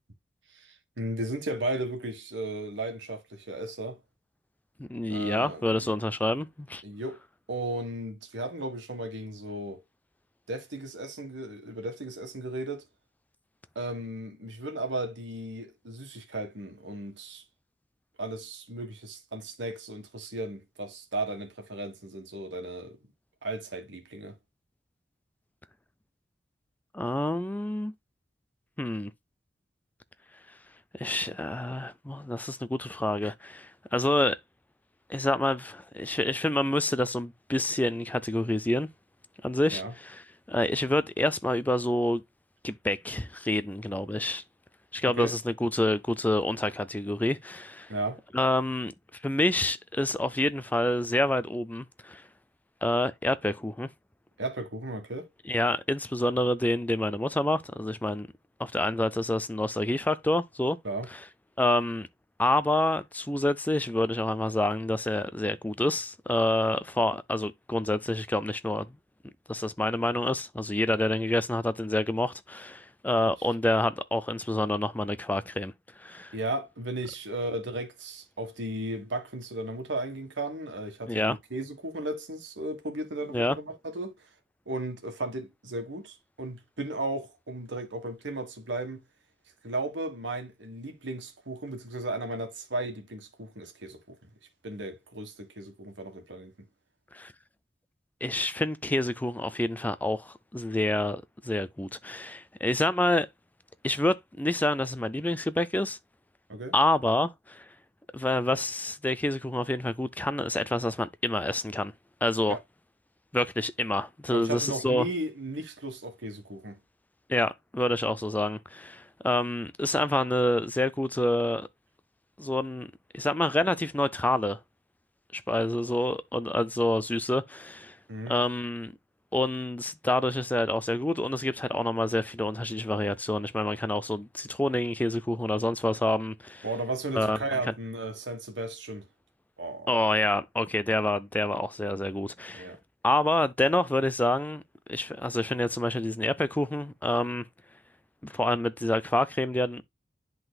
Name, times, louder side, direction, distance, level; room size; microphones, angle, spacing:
voice 1, 0.5-4.0 5.1-6.0 6.8-7.2 7.5-9.8 10.5-12.8 13.7-17.4 18.2-23.0 23.4-24.4 39.7-39.9 45.0-45.3 47.9-48.2 54.4-55.3 60.8-61.1 76.3-84.1 84.7-89.0 89.6-94.2 94.6-96.5 106.5-106.7 112.5-112.6 114.3-116.8 128.1-128.3 136.6-139.1 139.6-139.9 142.5-142.8, right 2 dB, 80° right, 1.7 m, -35 dB
voice 2, 4.8-6.8 26.9-27.9 28.8-29.1 30.9-34.4 35.1-38.9 39.4-40.2 40.5-42.2 42.6-44.4 44.9-47.9 48.3-48.9 49.2-52.2 52.8-53.9 55.5-58.3 58.6-60.8 61.6-62.1 62.4-68.9 69.5-75.7 76.0-76.3 81.1-81.4 83.3-83.6 97.1-97.3 98.2-103.3 103.8-106.0 106.7-107.7 108.1-111.9 112.2-112.6 113.3-115.1 117.3-121.7 122.4-124.6 125.3-128.0 128.3-128.9 129.3-136.6 137.1-137.4 139.9-142.7 143.0-144.6 144.9-147.4 148.2-149.8, left 1 dB, 10° left, 0.4 m, -27 dB
10.5 x 4.0 x 2.3 m
head